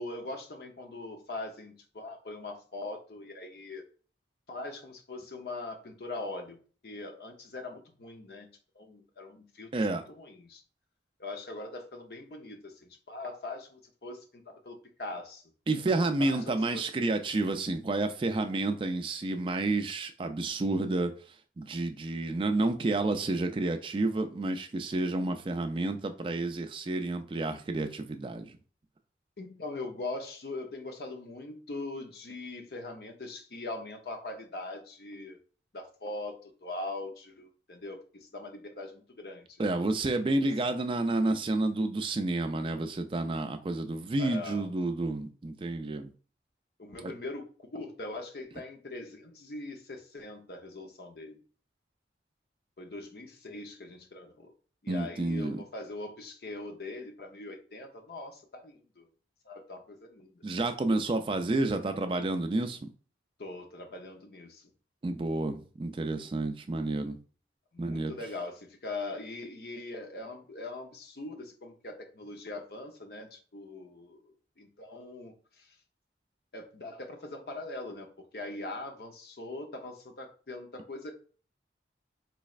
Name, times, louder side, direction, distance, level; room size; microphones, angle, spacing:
voice 1, 0.0-3.8 4.5-6.6 6.8-8.5 8.8-10.6 11.2-15.4 16.2-16.9 29.4-35.4 35.7-39.6 40.4-40.5 44.2-44.7 46.8-51.4 52.8-54.5 54.8-59.1 59.4-60.4 63.4-64.7 67.7-75.8 76.5-81.1, left 2 dB, 55° left, 0.7 m, -41 dB
voice 2, 9.7-10.0 15.7-21.1 21.6-28.5 39.6-46.1 47.0-47.1 54.9-55.6 60.4-62.9 65.0-67.2 67.8-68.1, right 2 dB, 30° right, 0.3 m, -30 dB
4.0 x 3.1 x 2.4 m
head